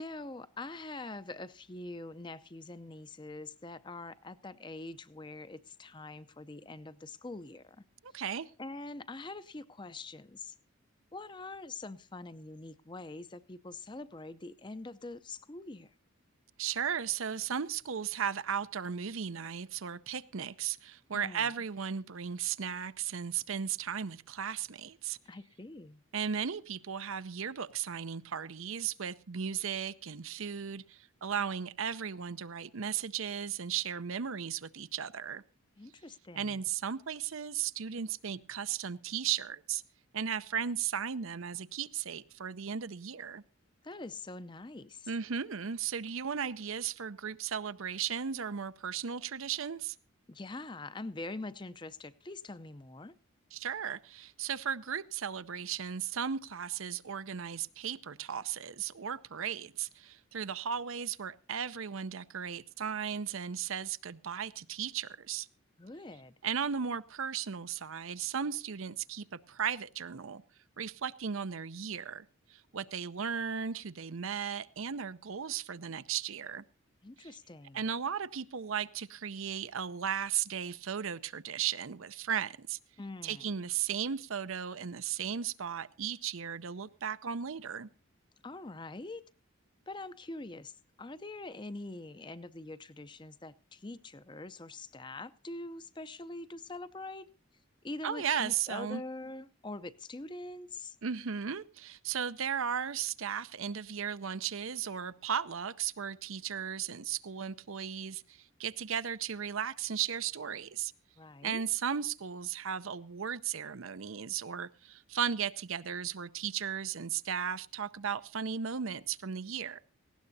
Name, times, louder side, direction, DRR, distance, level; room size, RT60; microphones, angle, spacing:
voice 1, 0.0-7.8 8.1-8.2 8.6-10.5 11.1-15.9 21.1-21.5 25.3-26.0 35.8-36.6 43.8-45.1 50.3-53.1 65.8-66.3 77.0-77.8 83.0-83.4 88.4-89.2 89.9-97.3 97.8-101.0 111.2-111.6, left 2 dB, 20° left, 14 dB, 0.6 m, -44 dB
voice 2, 8.0-8.5 16.6-25.2 26.1-35.4 36.3-39.8 40.1-43.4 45.1-50.0 53.5-65.5 66.4-70.4 70.8-76.6 77.2-77.3 77.7-82.8 83.2-87.9 98.0-99.0 101.0-110.9 111.4-119.8, right 7 dB, 75° right, 14 dB, 0.7 m, -36 dB
18.5 x 16.5 x 2.7 m, 0.35 s
head